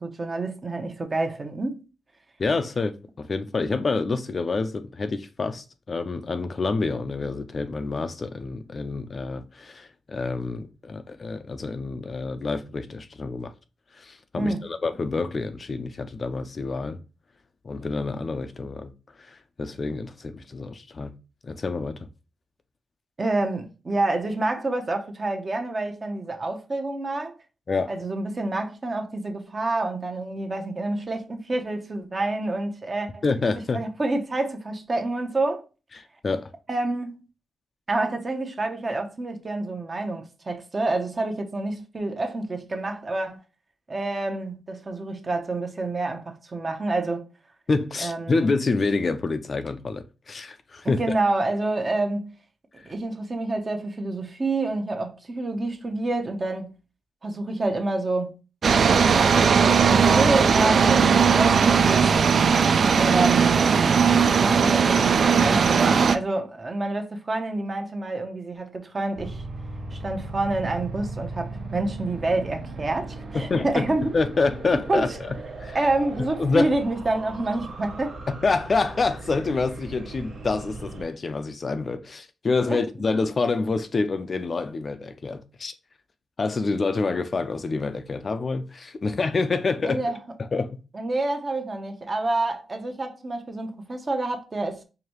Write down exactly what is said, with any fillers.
so Journalisten halt nicht so geil finden. Ja, safe, auf jeden Fall. Ich habe mal, lustigerweise, hätte ich fast ähm, an Columbia-Universität meinen Master in, in äh, ähm, äh, also in äh, Live-Berichterstattung gemacht. Habe mich dann Hm. aber für Berkeley entschieden. Ich hatte damals die Wahl und bin in eine andere Richtung gegangen. Deswegen interessiert mich das auch total. Erzähl mal weiter. Ähm, ja, also ich mag sowas auch total gerne, weil ich dann diese Aufregung mag. Ja. Also so ein bisschen mag ich dann auch diese Gefahr und dann irgendwie, weiß nicht, in einem schlechten Viertel zu sein und äh, sich vor der Polizei zu verstecken und so. Ja. Ähm, aber tatsächlich schreibe ich halt auch ziemlich gern so Meinungstexte. Also das habe ich jetzt noch nicht so viel öffentlich gemacht, aber ähm, das versuche ich gerade so ein bisschen mehr einfach zu machen. Also Ein ähm, bisschen weniger Polizeikontrolle. genau, also ähm, ich interessiere mich halt sehr für Philosophie und ich habe auch Psychologie studiert und dann versuche ich halt immer so also meine beste Freundin, die meinte mal irgendwie, sie hat geträumt, ich stand vorne in einem Bus und habe Menschen die Welt erklärt. und ähm, so fühle ich mich dann auch manchmal. Seitdem hast du dich entschieden, das ist das Mädchen, was ich sein will. Ich will das Mädchen sein, das vorne im Bus steht und den Leuten die Welt erklärt. Hast du die Leute mal gefragt, ob sie die Welt erklärt haben wollen? Nein. Ja. Nee, das habe ich noch nicht. Aber also ich habe zum Beispiel so einen Professor gehabt, der ist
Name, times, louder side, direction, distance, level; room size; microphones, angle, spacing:
voice 1, 0.0-1.8 14.4-14.7 23.2-27.4 27.9-33.2 33.7-35.6 36.7-37.2 37.9-43.4 43.9-47.3 48.0-48.4 50.8-52.3 52.7-56.7 57.2-58.4 59.3-62.2 63.0-63.6 64.4-69.4 69.9-74.2 74.9-75.2 75.7-78.2 82.7-82.8 89.8-90.2 90.9-94.8, right 2 dB, 35° right, 0.7 m, -28 dB
voice 2, 2.4-13.5 14.0-17.0 17.6-18.9 19.3-21.1 21.4-22.1 27.7-27.9 33.2-33.8 36.2-36.5 47.7-51.1 73.3-73.8 74.1-75.3 75.6-75.8 76.4-76.7 78.4-85.7 86.4-90.1 90.4-90.8, left 3 dB, 40° left, 0.4 m, -27 dB
sound 1, 58.6-66.2, right 6 dB, 60° right, 0.3 m, -18 dB
sound 2, 69.1-81.0, right 2 dB, 80° right, 1.5 m, -37 dB
4.8 x 2.7 x 2.9 m
cardioid pair, 105°, 0 cm